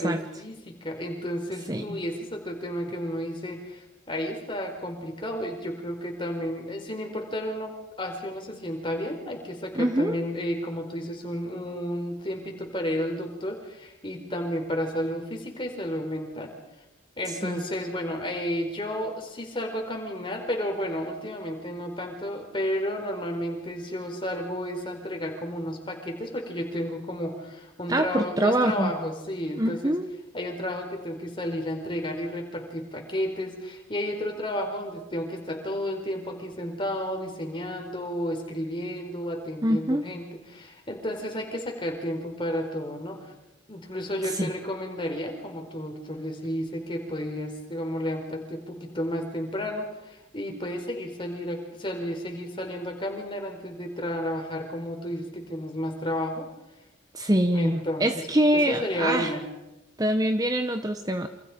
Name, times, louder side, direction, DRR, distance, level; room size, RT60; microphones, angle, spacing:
voice 1, 0.0-16.5 17.2-30.0 30.3-43.3 43.7-56.5 57.5-58.3 58.5-59.4, equal, 25° left, 3 dB, 4.9 m, -32 dB
voice 2, 9.7-10.1 17.4-17.6 27.9-28.9 29.6-30.1 39.6-40.1 44.2-44.5 57.1-59.3 60.0-61.3, right 1 dB, 20° right, 7 dB, 1.1 m, -24 dB
29.0 x 27.0 x 5.2 m, 0.97 s
head